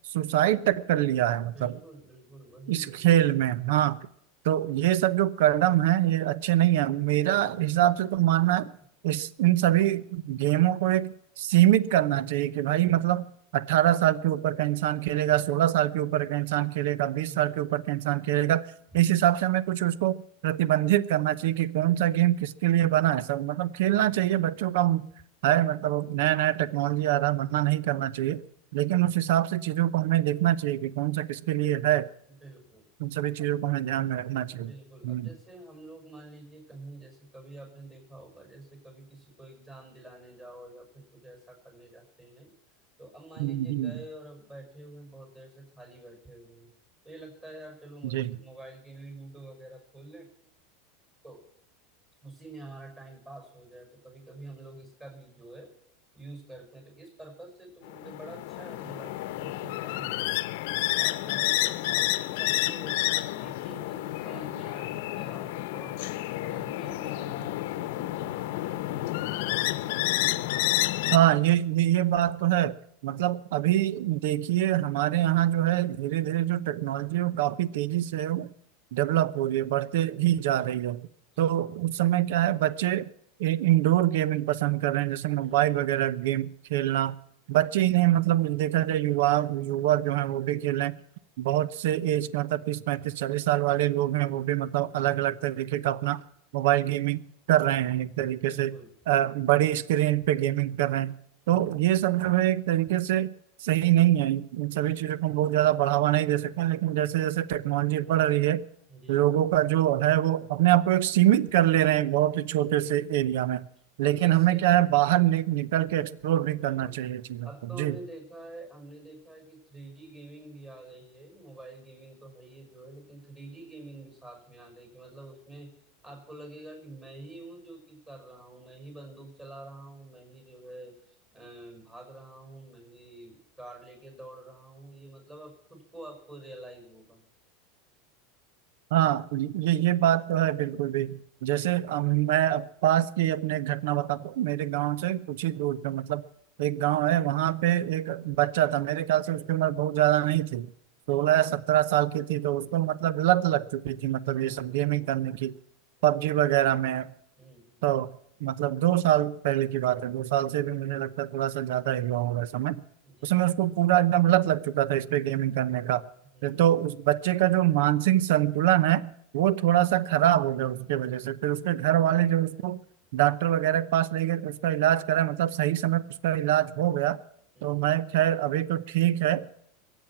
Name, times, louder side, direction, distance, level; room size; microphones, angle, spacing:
voice 1, 0.1-1.7 2.7-4.0 4.4-8.7 9.0-13.3 13.5-18.7 18.9-20.2 20.4-25.1 25.4-28.4 28.7-32.1 33.0-34.7 35.0-35.3 43.4-43.9 48.0-48.3 71.1-72.8 73.0-78.5 78.9-81.0 81.4-83.1 83.4-87.1 87.5-90.9 91.4-96.2 96.5-97.2 97.5-98.7 99.1-101.1 101.5-103.3 103.6-108.6 109.1-113.7 114.0-117.5 117.8-118.0 138.9-146.2 146.6-150.7 151.1-155.5 156.0-157.1 157.8-158.1 158.4-162.8 163.2-166.0 166.4-172.8 173.1-177.2 177.6-179.5, right 13 dB, 75° right, 0.8 m, -24 dB
voice 2, 1.5-3.2 7.3-7.8 17.3-17.7 32.4-32.9 33.4-33.5 34.4-42.5 43.0-46.7 47.0-50.3 51.2-51.4 52.2-55.7 56.1-60.2 60.9-66.0 66.4-68.6 69.1-69.4 81.3-81.7 85.4-85.9 94.5-94.6 98.5-98.9 101.5-102.1 104.8-105.4 108.9-109.4 114.0-114.6 116.6-117.0 117.4-125.8 126.0-137.2 151.1-151.5 154.3-155.3 156.0-156.3 157.4-157.8 163.0-163.6 166.3-166.6 177.5-178.0, right 2 dB, 15° right, 6.7 m, -47 dB
sound 1, 57.9-71.2, left 16 dB, 65° left, 0.9 m, -30 dB
23.0 x 9.2 x 6.0 m
supercardioid pair, 150°, 0 cm